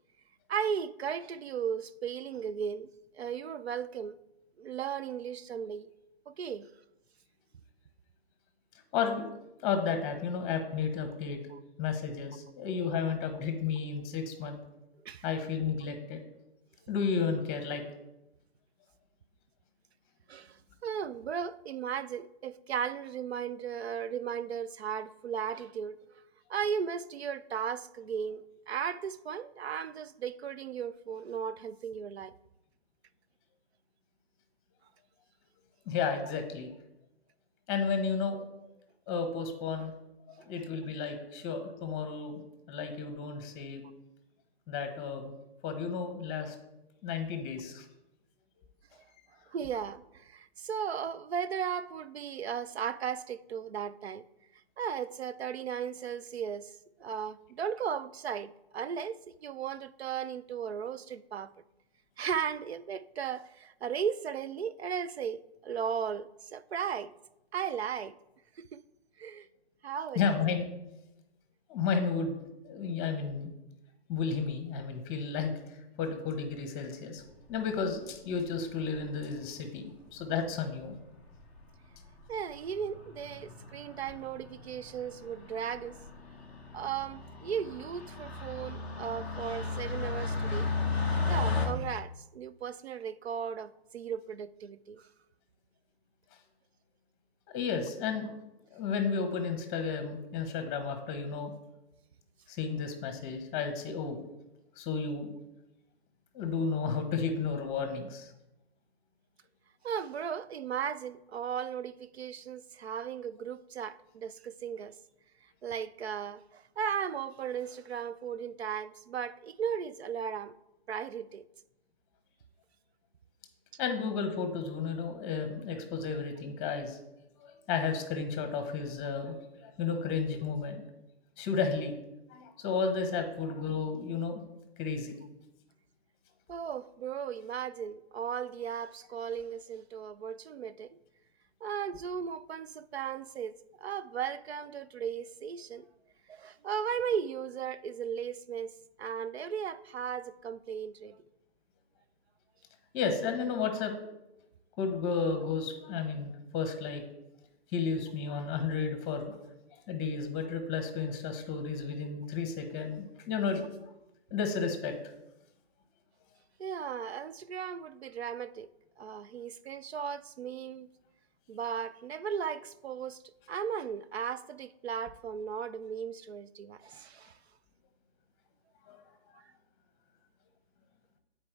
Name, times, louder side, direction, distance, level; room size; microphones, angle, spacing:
voice 1, 0.5-2.9 3.2-4.2 4.6-5.9 6.3-6.7 11.5-11.6 15.0-15.2 20.3-20.6 20.8-26.0 26.5-32.3 49.5-54.2 54.8-56.7 57.0-61.5 62.2-67.1 67.5-68.1 68.6-68.8 69.2-69.5 69.8-70.2 82.3-86.0 86.7-90.7 91.3-95.0 109.8-114.9 115.6-120.5 120.9-121.4 136.5-140.9 141.6-143.5 143.8-145.9 146.3-148.7 149.0-151.2 166.6-168.7 169.0-170.9 171.5-173.2 173.5-177.3, right 7 dB, 90° right, 0.5 m, -36 dB
voice 2, 8.9-9.3 9.6-11.4 11.8-14.6 15.2-16.2 16.9-17.8 35.9-36.7 37.7-38.4 39.1-39.9 40.4-42.4 42.7-43.8 44.7-45.3 45.6-46.5 47.0-47.8 70.1-70.7 71.7-72.4 72.6-73.5 74.1-75.5 76.0-77.2 77.5-80.9 97.5-98.3 98.7-101.5 102.5-104.2 104.8-105.3 106.3-108.3 123.8-127.0 127.4-130.8 131.4-131.9 132.3-134.4 134.8-135.1 152.9-153.9 154.8-157.0 157.7-159.3 159.9-163.6 164.3-164.9 178.8-179.0, left 5 dB, 20° left, 1.0 m, -32 dB
sound 1, 77.5-78.0 78.9-79.4 80.2-80.3 80.5-80.6 80.9-81.0 81.3-81.6 82.0-82.3 82.5-91.7, left 4 dB, 5° right, 0.3 m, -35 dB
8.5 x 4.4 x 4.6 m
hypercardioid pair, 140°, 31 cm